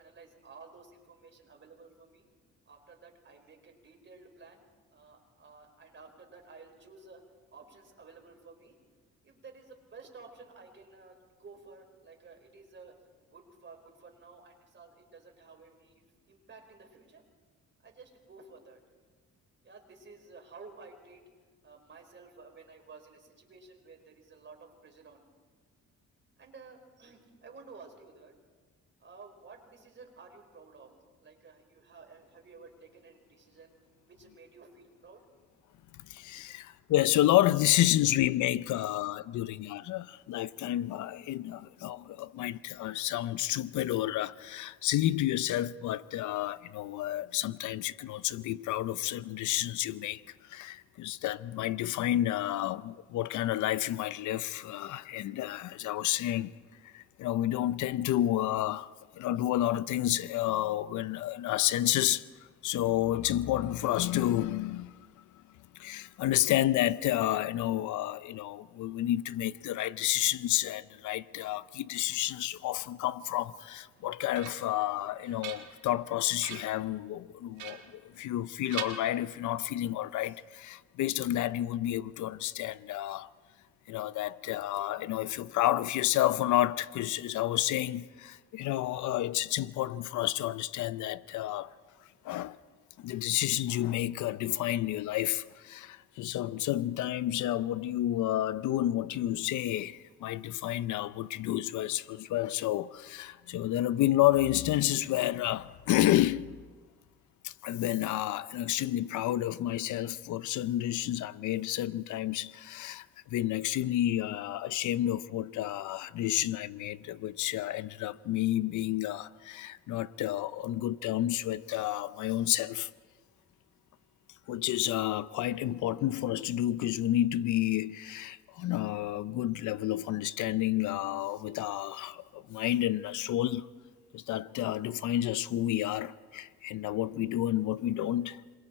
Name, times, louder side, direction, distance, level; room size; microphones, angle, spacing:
voice 1, 0.0-2.3 2.7-4.6 4.9-7.2 7.5-8.8 9.2-12.9 13.3-17.2 17.8-18.8 19.6-21.2 21.6-25.3 26.4-28.3 29.0-30.9 31.2-33.7 34.1-35.2, right 4 dB, 40° right, 4.4 m, -53 dB
voice 2, 36.1-50.2 50.5-56.5 56.8-62.3 62.6-65.0 65.8-83.3 83.9-91.7 92.2-92.6 93.0-106.5 107.4-113.0 113.3-122.9 124.5-133.7 134.1-138.4, left 13 dB, 80° left, 0.7 m, -30 dB
sound 1, 73.8-74.8 75.2-76.0 76.4-76.8 77.6-78.4 78.7-79.7, right 11 dB, 85° right, 1.6 m, -43 dB
27.0 x 22.5 x 4.3 m
cardioid pair, 90°, 30 cm